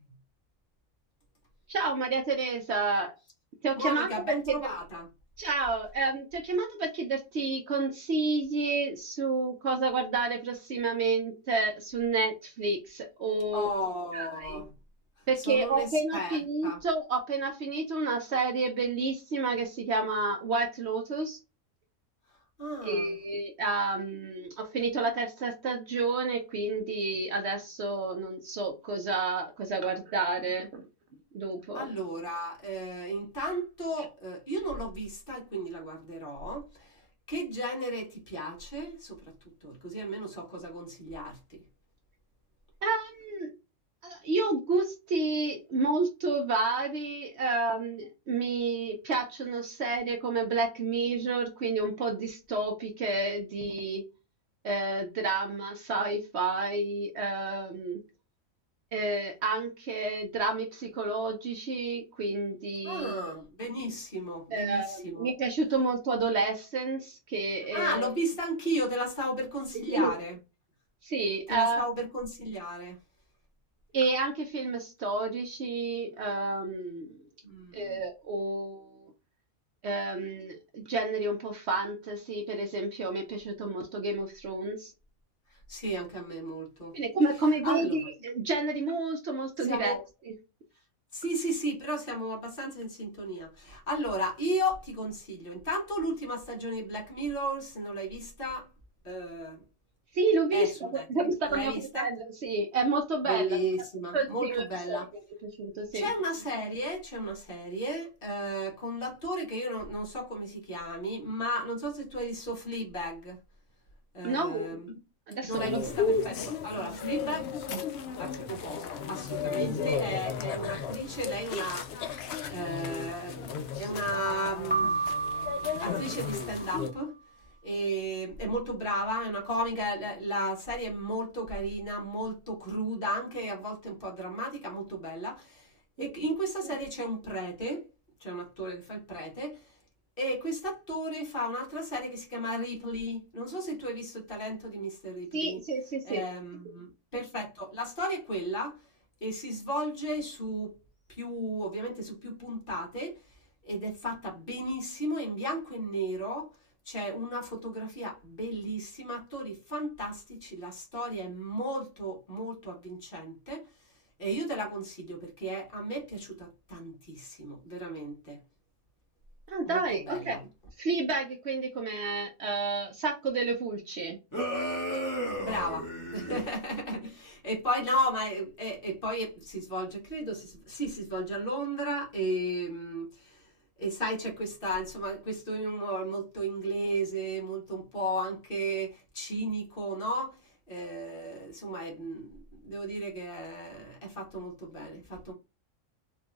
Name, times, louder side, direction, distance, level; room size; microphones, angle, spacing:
voice 1, 1.7-3.1 3.6-4.1 4.5-4.6 5.4-13.7 14.1-14.6 15.3-21.4 22.8-30.9 31.3-31.9 34.0-34.1 42.8-43.5 44.0-54.0 54.6-58.0 58.9-63.2 64.5-68.1 69.9-70.1 71.0-71.9 73.9-77.2 77.7-79.1 79.8-84.9 86.9-90.0 100.1-103.6 104.1-105.0 105.6-106.1 114.2-114.8 115.3-115.8 117.7-117.8 136.0-136.1 145.3-146.2 169.5-170.4 170.8-174.2 176.3-176.4, right 3 dB, 60° right, 0.8 m, -30 dB
voice 2, 3.8-5.1 13.5-14.7 15.4-16.8 22.6-23.1 31.7-37.0 37.3-39.3 39.6-41.6 62.8-65.3 67.7-70.4 71.5-73.0 77.4-78.0 85.7-87.0 87.6-88.1 89.6-90.0 91.1-98.7 99.0-99.6 100.5-100.7 100.9-102.1 103.3-105.1 105.9-113.4 114.1-115.0 115.4-117.5 118.2-123.5 123.8-125.0 125.8-127.1 127.6-135.7 136.0-137.8 138.2-139.6 140.2-145.6 146.0-148.8 149.2-150.7 151.1-153.2 153.6-156.5 156.9-163.6 164.2-168.4 169.7-170.4 175.1-183.4 183.8-190.4 190.7-192.4 192.6-195.3, right 1 dB, 45° left, 1.4 m, -34 dB
sound 1, 115.5-126.9, left 6 dB, 65° left, 0.6 m, -34 dB
Piano, 124.7-126.9, right 4 dB, 5° right, 0.8 m, -31 dB
sound 2, 174.3-176.4, equal, 15° left, 1.3 m, -33 dB
4.1 x 2.6 x 2.3 m
omnidirectional pair, 1.4 m